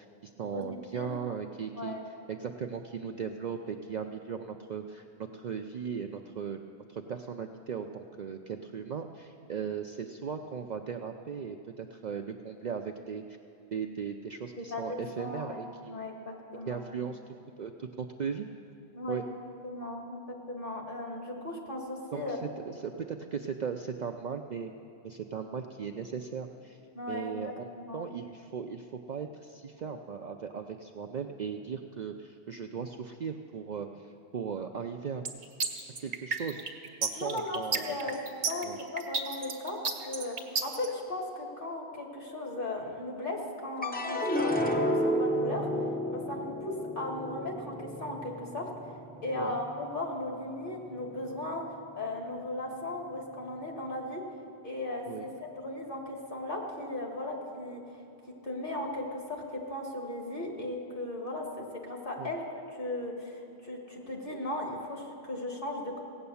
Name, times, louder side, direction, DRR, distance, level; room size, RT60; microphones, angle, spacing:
voice 1, 0.0-2.0 2.3-6.6 6.9-13.2 13.7-16.0 16.7-18.5 19.1-19.2 22.1-24.7 25.0-26.8 27.1-35.2 36.0-36.6 37.0-38.2 38.6-38.8 49.4-49.6 55.1-55.3 62.2-62.3, right 6 dB, 55° right, 4 dB, 0.5 m, -38 dB
voice 2, 0.5-1.1 1.8-2.1 14.6-15.6 15.9-16.9 18.9-19.2 19.6-22.6 26.9-27.3 27.8-28.0 37.2-38.2 38.5-39.8 40.0-45.7 46.1-48.7 49.2-51.6 52.0-54.2 54.6-55.3 55.6-58.0 58.4-62.5 62.7-66.0, left 2 dB, 50° left, 0 dB, 2.0 m, -37 dB
sound 1, 35.3-40.9, right 5 dB, 80° right, 1.3 m, -32 dB
sound 2, 43.8-50.3 50.7-51.4, equal, 10° left, 0.7 m, -32 dB
16.5 x 8.8 x 7.0 m, 2.8 s
omnidirectional pair, 1.2 m